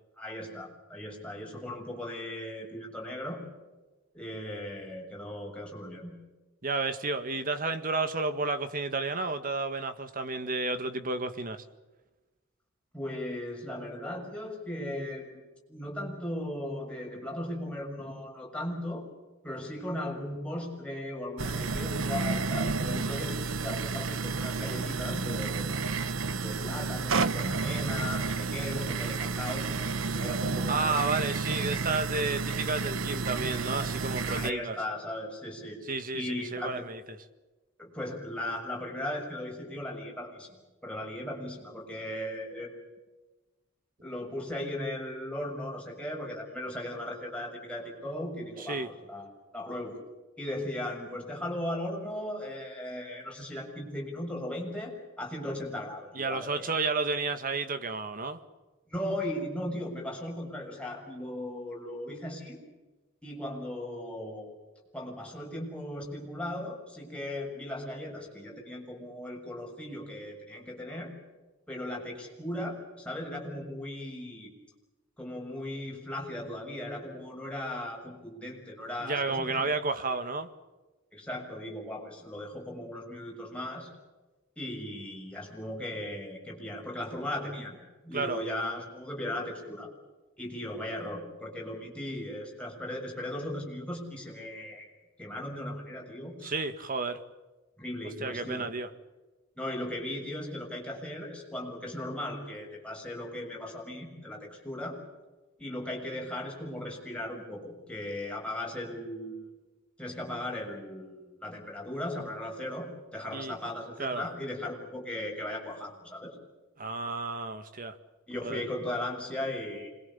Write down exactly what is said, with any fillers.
Ahí está, ahí está. Y eso con un poco de pimiento negro eh, quedó, quedó súper bien. Ya ves, tío. ¿Y te has aventurado solo por la cocina italiana o te ha dado venazos también de otro tipo de cocinas? Pues la verdad, tío, es que no tanto de, de platos de comer, no, no tanto, pero sí con algún postre o algún aperitivo igual, tal. Sobre todo yo sí que hace fácil con unas galletitas de, de plátano, con avena, no sé qué, un poco de cacao. Y era como... Ah, vale, sí, de estas de, típicas del gym también, ¿no? Así como Ahí proteicas. está, ¿sabes? Sí, sí. Sí, sí, sí, Y sé cuál me dices. pues la, la primera vez que lo hice, tío, la lié pardísima. Pero la lié pardísima, porque eh, lo puse ahí en el horno, no sé qué, porque también me lo saqué de una receta típica de TikTok y digo, va, pues Sí. la, la pruebo. Y decían, pues déjalo al horno, eh, no sé si eran quince minutos o veinte a ciento ochenta grados. Y Y a los vale, ocho ya lo tenías ahí todo quemado, ¿no? no, y no, tío, me pasó al contrario. O sea, lo, lo hice así y cuando, cuando pasó el tiempo estipulado, sí que vi las galletas que ya tenían como el colorcillo que tenían que tener, pero la textura, ¿sabes? Era como muy, como muy flácida todavía, era como, no era contundente, no era, Ya, ¿sabes? como que no Como, había cuajado, ¿no? exacto, digo, guau, pues lo dejo como unos minutos más y ya supongo que, que pillará, porque la forma la tenía. Digo, Claro. ya supongo que pillará la textura. Y tío, vaya error, porque lo omití, est- esperé, esperé dos o tres minutos y se me quemaron de una manera, tío, Sí, joder. horrible. Y Hostia, qué pena, pues, tío. no, y lo que vi, tío, es que lo que hay que hacer es cuando, que es normal que te pase lo que me pasó a mí, de la textura, y lo que hay que dejar es como respirar un poco, que apagas el, tienes que apagar el, la temperatura, o sea, ponerla a cero, dejar las Y, tapadas, etcétera, y claro. dejar un poco que, que vaya cuajando, ¿sabes? Ah, hostia. Y yo fui ahí Joder. con toda la ansia y,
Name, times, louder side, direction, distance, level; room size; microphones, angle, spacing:
voice 1, 0.2-3.4 4.1-6.1 12.9-15.4 15.7-19.0 19.4-25.7 26.4-31.0 34.3-35.8 36.1-36.8 37.8-40.5 40.8-42.7 44.0-50.0 50.4-56.7 58.9-62.6 63.2-64.5 64.9-71.1 71.7-74.5 75.2-79.7 80.1-80.2 81.1-83.9 84.6-87.8 88.0-89.9 90.4-94.9 95.2-96.5 97.8-98.7 99.6-105.0 105.6-109.5 110.0-116.4 118.3-119.9, left 1 dB, 5° left, 6.7 m, -37 dB
voice 2, 6.6-11.6 30.7-34.8 35.8-37.2 48.6-48.9 56.1-58.4 79.0-80.5 88.1-88.4 96.4-97.2 98.2-98.9 113.3-113.6 114.0-114.3 116.8-118.0 118.4-118.6, right 3 dB, 45° right, 1.8 m, -31 dB
sound 1, 21.4-34.5, right 4 dB, 75° right, 0.9 m, -31 dB
26.5 x 22.0 x 7.2 m
head